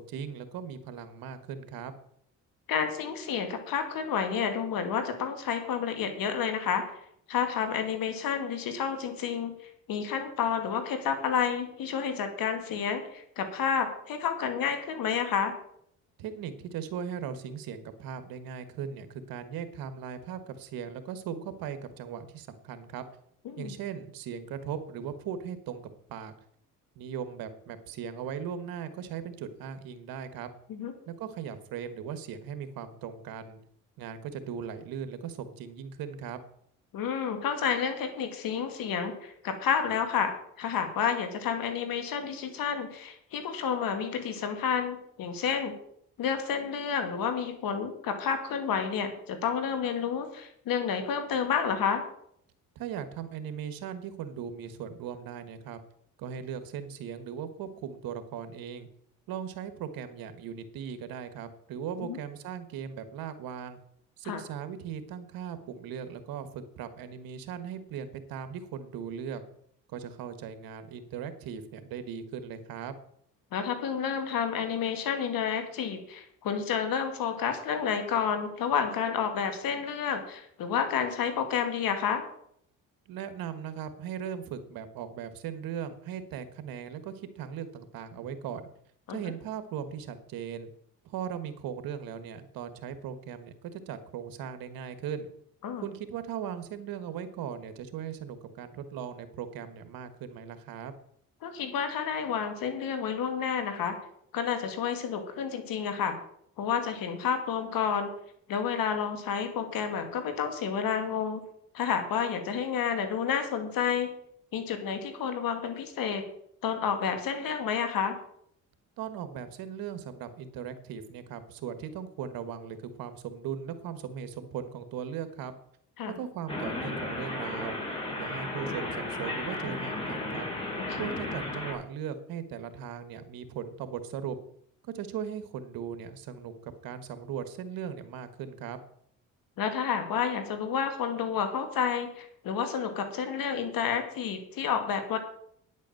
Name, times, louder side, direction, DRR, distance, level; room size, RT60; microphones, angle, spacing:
voice 1, 0.0-1.9 16.2-23.0 23.6-26.3 26.9-30.5 31.1-33.6 34.0-36.4 52.7-55.8 56.2-58.9 59.3-63.8 64.2-69.4 69.9-72.9 83.1-88.6 89.1-90.7 91.0-95.3 95.8-100.9 119.0-125.5 126.1-127.8 128.2-130.5 130.9-134.4 134.9-138.8, right 8 dB, 90° right, 10 dB, 1.5 m, -38 dB
voice 2, 2.7-6.8 7.3-9.5 9.9-15.5 23.5-23.7 30.7-30.9 36.9-45.7 46.2-52.0 62.0-62.2 64.2-64.4 73.5-82.2 89.1-89.2 95.6-95.8 101.4-103.9 104.3-106.1 106.6-108.1 108.5-111.4 111.7-114.1 114.5-116.2 116.6-118.1 126.0-126.1 139.6-145.2, left 7 dB, 80° left, 7 dB, 2.5 m, -30 dB
sound 1, 126.5-131.7, left 2 dB, 15° left, 6.8 m, -34 dB
9.9 x 8.3 x 7.7 m, 0.68 s
cardioid pair, 90°, 34 cm